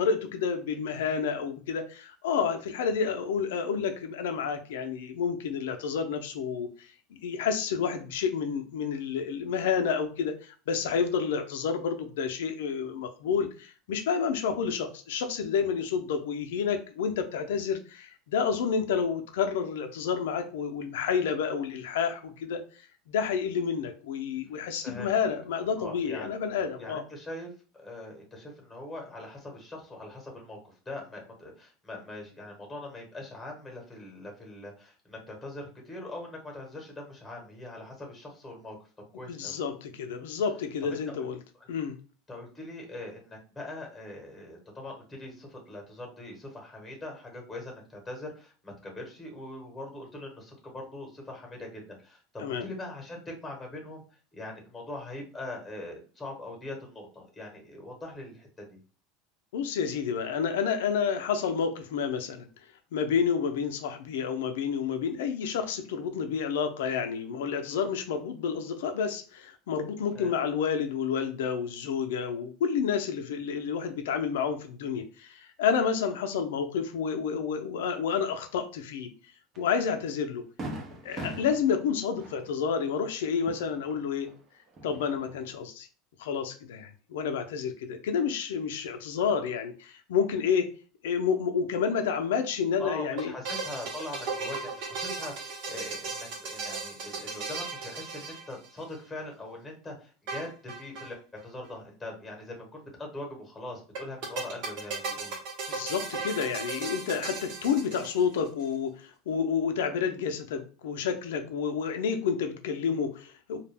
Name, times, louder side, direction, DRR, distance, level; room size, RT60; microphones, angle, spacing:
voice 1, 0.0-6.9 7.2-22.6 23.1-27.0 39.3-41.4 41.7-42.0 52.4-52.7 59.5-62.5 62.9-79.1 79.6-80.4 81.0-84.3 84.8-85.9 86.2-90.7 91.0-93.3 105.7-113.6, left 6 dB, 85° left, 6 dB, 0.5 m, -29 dB
voice 2, 24.8-25.1 25.8-26.3 26.8-38.8 39.1-39.6 40.8-41.3 41.6-41.7 42.3-54.0 54.3-58.8 70.1-70.3 92.8-105.3, left 2 dB, 10° left, 1 dB, 1.1 m, -42 dB
Fireworks, 79.5-79.7 80.1-80.2 80.6-84.4 84.7-85.5, right 1 dB, 25° right, 0.6 m, -42 dB
sound 1, 93.2-99.0 100.3-101.1 101.4-101.5 101.6-101.7 104.0-108.5, right 4 dB, 60° right, 1.0 m, -36 dB
2.3 x 2.1 x 3.3 m, 0.39 s
supercardioid pair, 135°, 0 cm